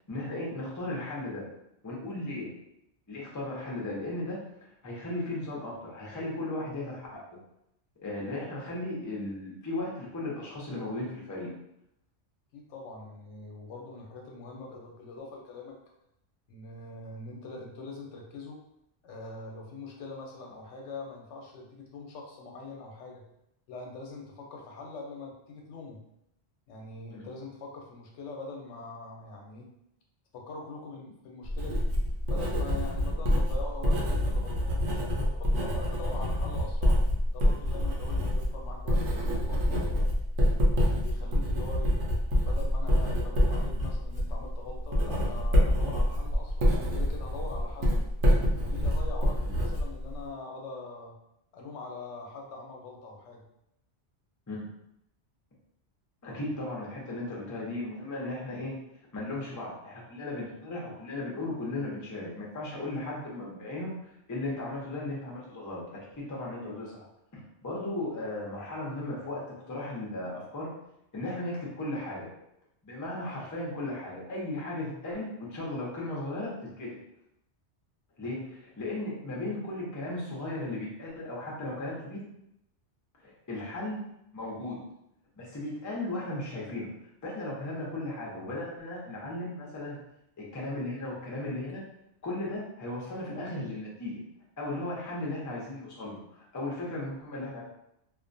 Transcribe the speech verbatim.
ان احنا ايه نختار الحل ده، ونقول ليه. ليه اخترنا الحل ده؟ لان ده هيخلي فيه نظام اكتر، هيخلي كل واحد ياخد حقه. آه، لان احنا نخلي ال... في وقت لكل الاشخاص اللي موجودين في الفريق. اكيد طبعا يعني، وبرضه من الحاجات المهمه بال- بالاضافه لكلامك، ان ان انت انتوا لازم تركزوا. آه لو في مشكله مثلا او حاجه، ما ينفعش تيجي تلوم شخص معين او حاجه. لا، انت لازم تفكر في حل قبل ما تيجي تلومه. يعني انت مم. لازم تفكر في المشكله بدل ما يعني ايه تفكروا كلكم بالم- في المشكله دي، بدل ما يعني بدل ما تضيعوا وقت انت تفكروا تدور على حل اسرع. ده برضه زي ما انت قلت هيوفر معاك وقت، بيخليك اللي هو ايه، بدل ما انا قاعد بقول عليك مثلا ان انت عملت غلطه، لا انا بدور على حل اسرع. يعني كده كده هدور على حل، مش هضيع وقت مثلا ان انا اقعد الوم على حد عمل غلطه او حاجه. مم. اكيد طبعا الحته اللي انت قلتها دي مهمه، ان احنا ايه ما نلومش بعض. احنا كلنا بنقترح وكلنا بنقول وكلنا بنشارك. ما ينفعش اقول لحد م- بعينه ايه اللي انت عملته ده، اللي انت عملته ده غلط. اكيد طبعا اللي انت قلته ده صح. برضو آه، مرحله مهمه في وقت اقتراح الافكار، ان احنا نكتب كل حاجه. بمعنى حرفيا كل حاجه، اي حاجه تتقال، وان شاء الله لو كلمه صغيره تتكتب. ليه؟ لان ما بين كل الكلام الصغير اللي بيتقال، او حتى لو كلام كبير، الحل موجود، بس بيتقال واحنا مش شايفينه. فاحنا لو كتبنا كل حاجه وبدانا نعلم مثلا الكلام اللي هنا والكلام اللي هنا، كل ده هيوصلنا في الاخر للنتيجه، او اللي هو الحل اللي احنا عايزين نوصل له، او الفكره المهمه اللي احنا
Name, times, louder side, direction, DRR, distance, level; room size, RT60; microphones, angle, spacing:
voice 1, 0.1-1.4 1.8-2.5 3.1-4.4 4.8-7.1 8.0-11.5 27.1-27.3 54.5-54.7 56.2-58.7 59.1-63.9 64.3-67.0 67.3-70.7 71.1-72.3 72.8-76.9 78.2-82.3 83.2-84.0 84.3-84.8 85.4-86.9 87.2-90.0 90.4-91.8 92.2-94.2 94.6-97.6, left 2 dB, 25° left, -4 dB, 0.4 m, -36 dB
voice 2, 12.5-15.8 16.5-18.6 19.0-23.2 23.7-26.0 26.7-29.7 30.3-31.9 32.3-37.0 37.3-39.9 40.9-42.0 42.4-47.9 48.6-51.2 51.5-53.5, left 3 dB, 90° left, 0 dB, 0.9 m, -43 dB
Writing, 31.4-50.3, equal, 85° right, 1.0 m, -27 dB
2.5 x 2.1 x 2.5 m, 0.81 s
omnidirectional pair, 1.2 m